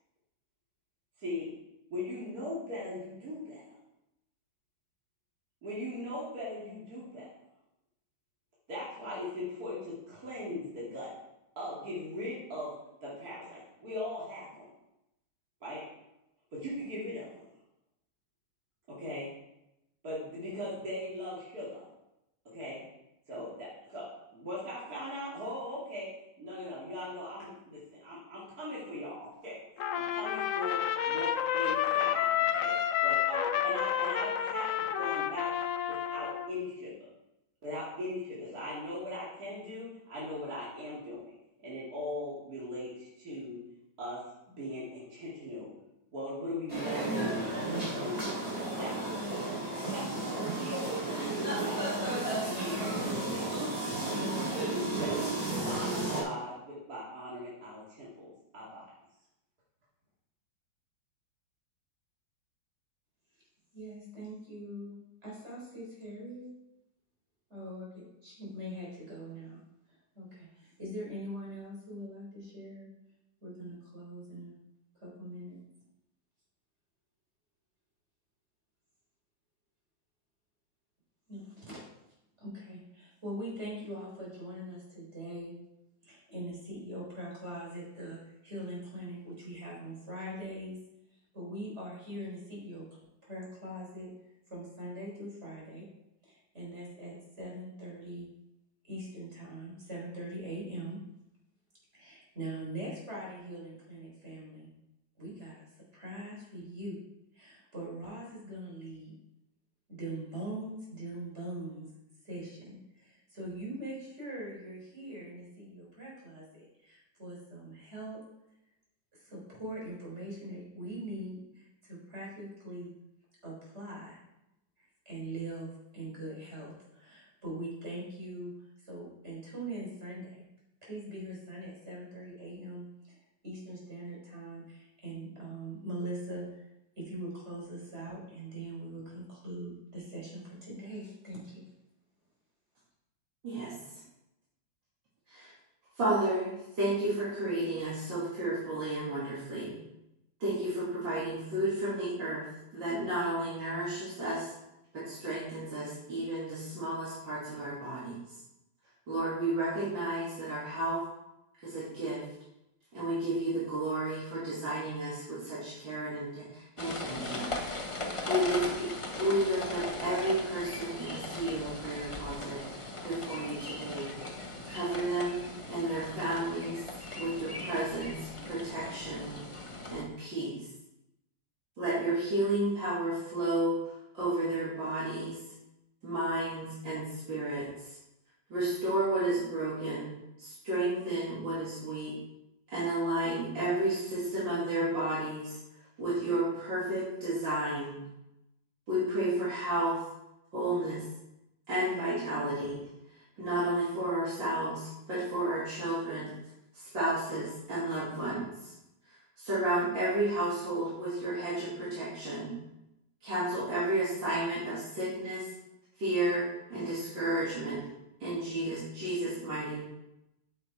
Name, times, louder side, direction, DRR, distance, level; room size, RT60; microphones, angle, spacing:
voice 1, 1.2-1.5 1.9-3.7 5.6-7.3 8.7-11.1 11.6-14.7 15.6-15.8 16.5-17.4 18.9-19.3 20.0-21.8 22.4-22.8 23.3-24.1 24.3-26.1 26.4-29.6 29.9-32.7 33.0-35.5 35.9-37.1 37.6-41.3 41.6-43.6 44.0-45.7 46.1-51.9 52.2-53.7 54.0-55.3 55.6-58.8, left 1 dB, 50° right, -8 dB, 2.9 m, -40 dB
Trumpet, 29.8-36.5, left 10 dB, 80° left, 0.7 m, -30 dB
sound 1, 46.7-56.2, right 2 dB, 20° right, 3.9 m, -33 dB
voice 2, 63.7-66.5 67.5-69.6 70.1-72.9 73.4-74.5 74.9-75.6 81.3-81.8 82.4-85.6 86.0-90.8 91.3-92.8 93.2-94.1 94.5-95.9 96.2-98.3 98.9-101.0 101.9-104.7 105.2-106.9 107.3-109.1 109.9-111.9 112.2-118.2 119.1-122.9 123.4-124.2 124.8-125.7 125.9-128.5 128.8-130.4 130.8-133.2 133.4-136.6 137.0-141.6, right 1 dB, 35° right, -4 dB, 4.4 m, -42 dB
voice 3, 146.0-149.8 150.4-152.5 152.7-154.5 154.9-158.1 159.1-161.0 161.6-162.2 162.9-167.5 168.0-168.9 169.2-172.6 173.0-174.1 174.7-176.8 177.1-179.4 179.9-180.6 181.8-185.4 186.0-187.7 188.5-192.2 192.7-195.6 196.0-198.0 198.9-200.0 200.5-201.0 201.7-202.8 203.4-206.3 206.7-208.7 209.4-212.6 213.2-215.5 216.0-217.8 218.2-219.8, right 1 dB, 75° right, -10 dB, 3.3 m, -32 dB
sound 2, 166.8-180.0, left 2 dB, 25° left, 0.7 m, -39 dB
8.9 x 7.7 x 4.7 m, 0.88 s
omnidirectional pair, 2.1 m